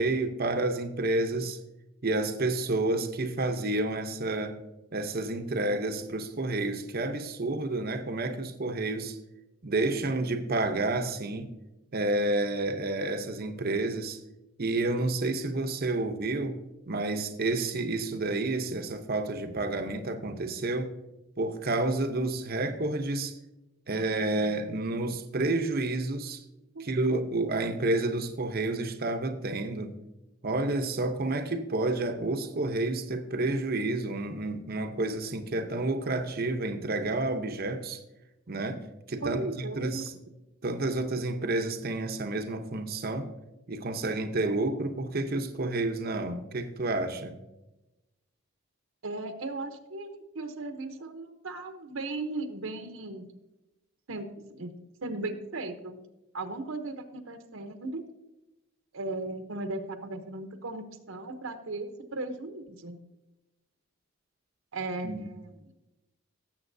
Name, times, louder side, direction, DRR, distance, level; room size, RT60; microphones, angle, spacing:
voice 1, 0.0-1.6 2.0-4.6 4.9-9.2 9.6-11.5 11.9-14.2 14.6-16.6 16.9-20.9 21.4-23.4 23.9-26.4 26.8-29.9 30.4-38.0 38.5-40.1 40.6-43.3 43.7-47.4 65.0-65.3, right 2 dB, 45° right, 6 dB, 0.8 m, -30 dB
voice 2, 39.2-40.0 49.0-53.3 54.1-54.8 55.0-56.0 56.3-58.0 58.9-63.0 64.7-65.6, right 2 dB, 70° right, 7 dB, 0.9 m, -37 dB
17.5 x 7.5 x 2.7 m, 1.0 s
head